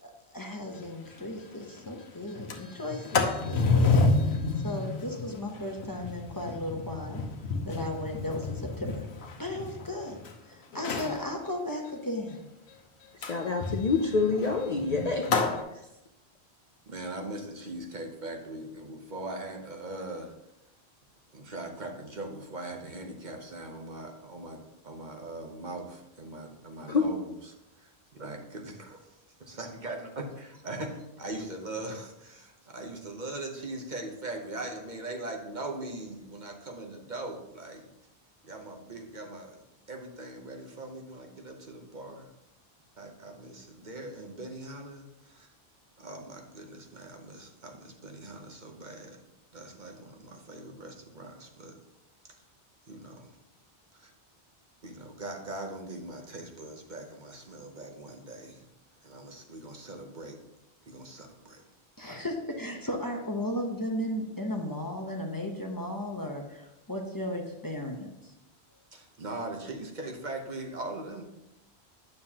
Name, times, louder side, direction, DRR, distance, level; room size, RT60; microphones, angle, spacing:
voice 1, 0.0-7.2 7.6-9.1 9.4-12.4 62.0-68.3, left 1 dB, 20° left, 1 dB, 0.8 m, -35 dB
Sliding door, 0.8-0.9 1.2-1.3 1.6-1.9 2.3-10.3 10.7-11.2 13.2-15.6, left 3 dB, 80° left, 1.1 m, -29 dB
voice 2, 13.2-15.4 26.9-27.0, left 4 dB, 45° left, 3 dB, 0.6 m, -27 dB
voice 3, 16.9-20.3 21.3-29.0 29.4-37.9 38.4-39.6 39.9-42.3 43.0-45.5 46.0-49.2 49.5-51.8 52.9-53.3 53.9-54.1 54.8-58.6 59.0-60.4 60.9-61.6 68.9-71.2, right 2 dB, 45° right, 3 dB, 1.0 m, -41 dB
9.3 x 6.6 x 2.9 m, 0.87 s
omnidirectional pair, 1.1 m